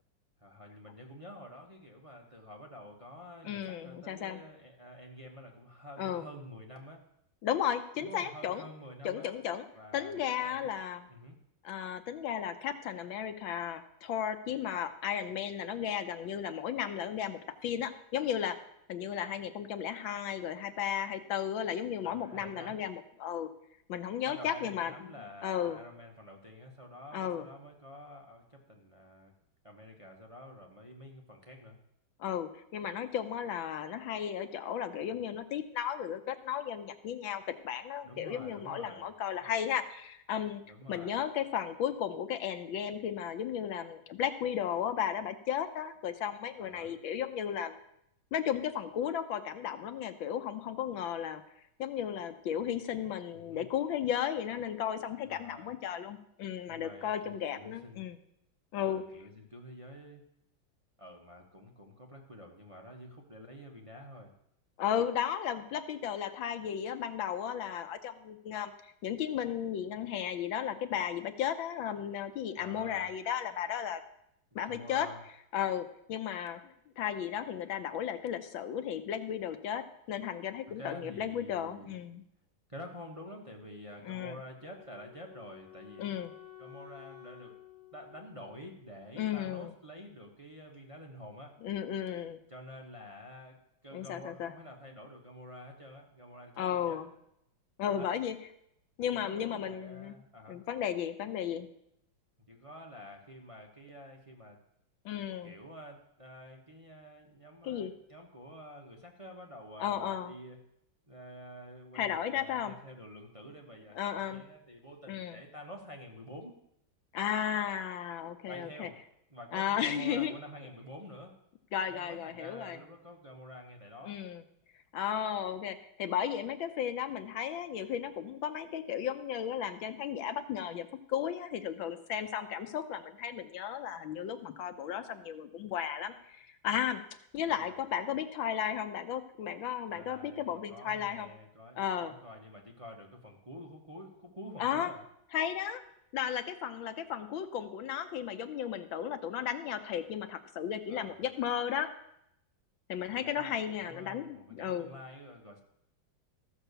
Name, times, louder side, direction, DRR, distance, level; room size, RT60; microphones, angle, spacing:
voice 1, 0.4-7.0 8.0-9.3 9.7-10.7 11.1-11.4 22.0-22.8 24.2-29.3 29.6-31.8 38.0-39.1 40.7-41.2 46.6-46.9 53.3-53.6 55.2-55.8 56.7-58.1 58.9-60.2 61.0-64.3 72.6-73.1 74.6-75.2 80.7-82.0 82.7-86.1 86.6-87.6 87.9-91.5 92.5-97.0 97.9-98.1 99.1-100.6 102.5-104.6 105.4-110.6 111.1-116.5 118.4-119.0 119.3-121.3 121.9-124.2 137.4-137.8 139.9-145.0 150.9-151.3 153.1-155.6, left 1 dB, 20° right, 1 dB, 1.0 m, -49 dB
voice 2, 3.4-4.4 6.0-6.2 7.4-8.6 9.0-9.6 9.9-11.1 11.6-18.6 18.9-23.5 23.9-24.9 25.4-25.8 27.1-27.5 32.2-40.6 40.9-47.8 48.3-51.4 51.8-58.2 58.7-59.0 64.8-68.7 69.0-74.0 74.5-75.1 75.5-82.2 84.0-84.4 86.0-86.3 89.2-89.7 91.6-92.4 93.9-94.5 96.6-97.1 97.8-98.3 99.0-100.1 100.5-101.7 105.0-105.5 107.6-107.9 109.8-110.3 111.9-112.7 113.9-114.4 115.1-115.4 117.1-118.9 119.5-120.3 121.7-122.8 124.0-124.4 124.9-137.0 137.3-141.3 141.8-142.1 144.6-144.9 145.3-145.8 146.1-151.9 152.9-154.9, left 9 dB, 75° left, 10 dB, 1.5 m, -34 dB
Wind instrument woodwind instrument, 84.5-89.5, left 12 dB, 15° left, 2.5 m, -54 dB
14.0 x 6.5 x 6.8 m, 0.76 s
omnidirectional pair, 2.2 m